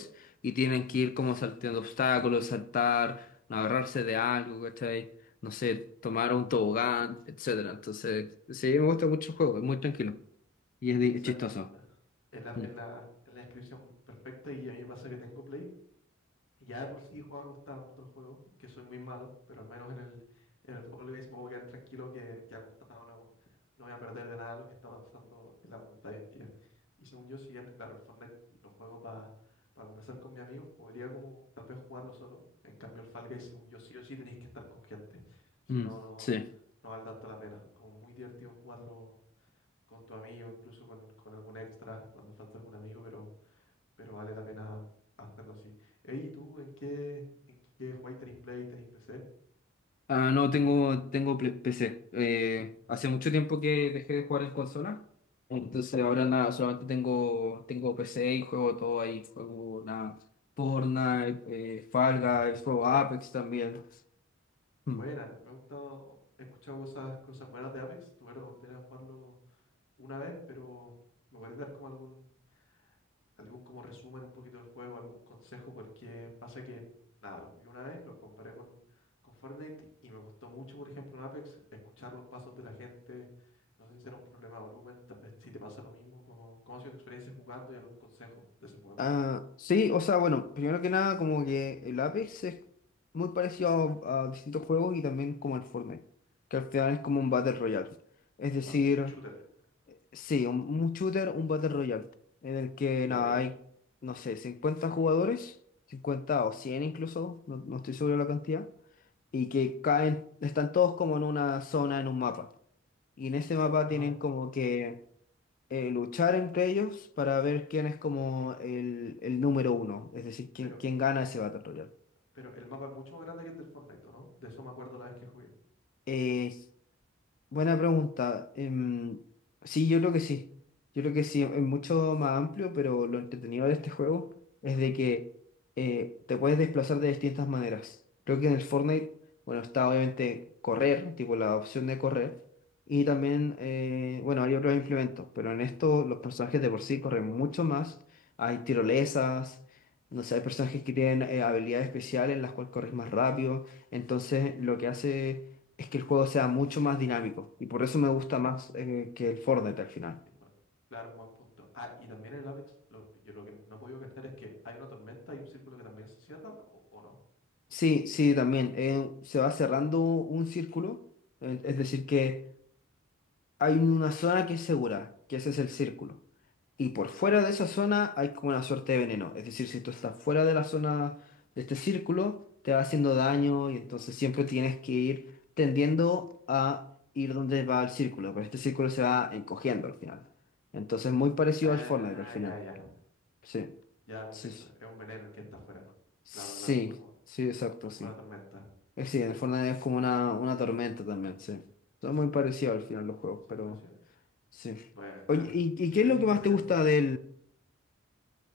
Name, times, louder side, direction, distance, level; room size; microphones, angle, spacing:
voice 1, 0.0-5.1 5.4-10.2 10.8-11.6 12.6-12.7 35.7-35.9 36.2-36.5 50.1-55.0 55.5-60.2 60.6-63.8 64.9-65.0 89.0-92.6 93.1-96.0 96.5-97.9 98.4-99.1 100.1-102.1 102.4-103.5 104.0-105.5 105.9-108.7 109.3-112.5 113.2-115.0 115.7-121.9 126.1-126.6 127.5-129.2 129.6-130.4 131.0-134.3 134.6-135.3 135.8-138.0 138.3-139.1 139.5-142.4 142.9-148.0 148.4-149.6 150.1-155.4 155.8-160.2 167.7-171.0 171.4-172.4 173.6-176.2 176.8-181.2 181.6-182.4 182.6-185.2 185.6-186.8 187.2-190.2 190.7-192.5 193.4-193.7 196.3-196.9 197.3-198.1 199.0-201.6 202.0-203.8 204.5-204.8 205.3-207.2, left 5 dB, 45° left, 0.3 m, -29 dB
voice 2, 11.0-11.3 11.7-11.9 12.3-15.7 16.6-23.2 23.8-26.5 27.0-28.3 28.8-29.3 29.8-35.4 35.7-36.3 36.8-39.1 39.9-43.6 44.0-44.8 45.2-49.2 65.0-66.2 66.6-69.4 70.0-70.9 71.3-72.3 72.8-72.9 73.4-76.9 77.2-79.7 80.0-81.6 82.0-83.3 83.8-89.0 98.6-99.3 103.1-103.4 113.8-114.0 120.6-120.8 122.3-125.5 160.4-160.5 160.9-162.6 162.9-167.2 191.6-192.9 194.1-195.9 196.3-197.1 198.0-198.7 203.7-204.0 204.9-205.5 205.8-206.6, left 2 dB, 80° left, 2.0 m, -46 dB
12.5 x 4.6 x 3.4 m
head